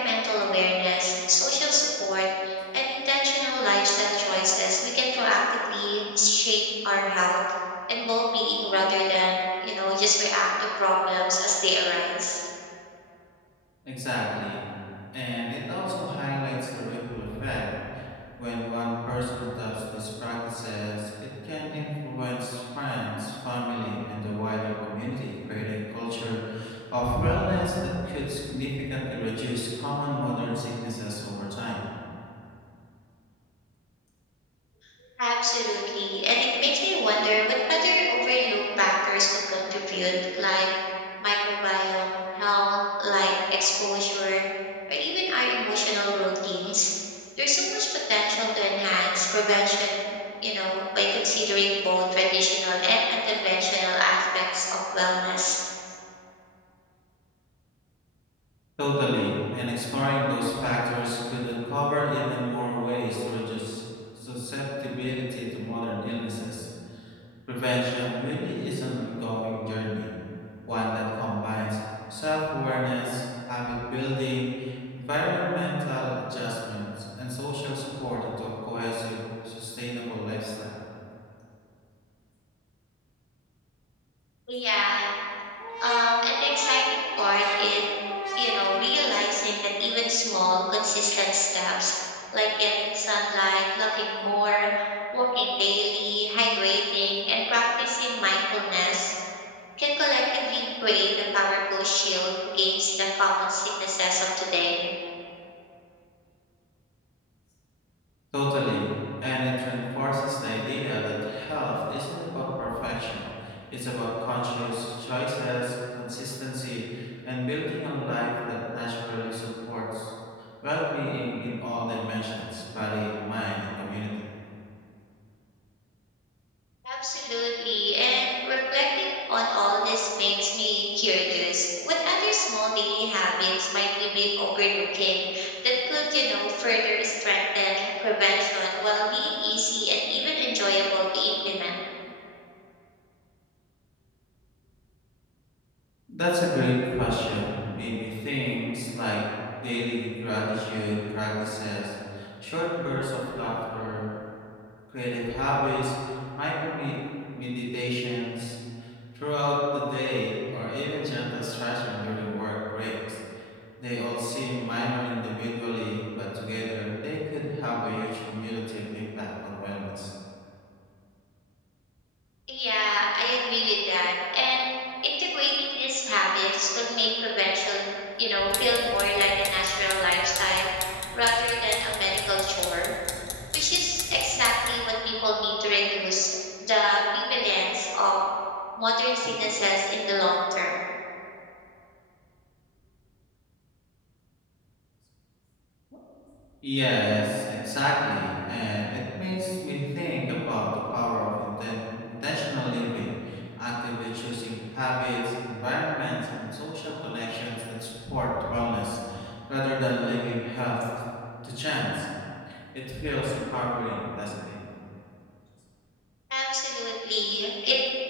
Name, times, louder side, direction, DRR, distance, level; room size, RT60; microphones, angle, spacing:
voice 1, 0.0-7.4 7.9-12.4 35.2-40.7 41.2-44.4 44.9-46.9 47.4-50.1 50.4-55.6 84.5-85.2 85.8-87.9 88.4-92.0 92.3-99.1 99.8-104.9 126.8-141.8 172.5-174.7 175.0-180.7 181.1-182.9 183.5-188.2 188.8-190.7 216.3-217.8, left 2 dB, 85° left, -2 dB, 1.2 m, -25 dB
voice 2, 13.8-14.7 15.1-17.7 17.9-18.1 18.4-31.9 58.8-63.9 64.1-67.1 67.5-70.1 70.7-80.8 108.3-120.1 120.6-124.2 146.1-149.2 149.6-154.1 154.9-157.0 157.3-163.5 163.8-170.1 195.9-196.0 196.6-200.7 200.9-210.8 211.4-212.1 212.5-214.6, left 1 dB, 55° left, -6 dB, 1.5 m, -30 dB
sound 1, 85.6-89.5, equal, ahead, 0.8 m, -32 dB
sound 2, 178.4-184.9, left 5 dB, 20° left, 0.3 m, -35 dB
7.2 x 6.4 x 2.7 m, 2.5 s
head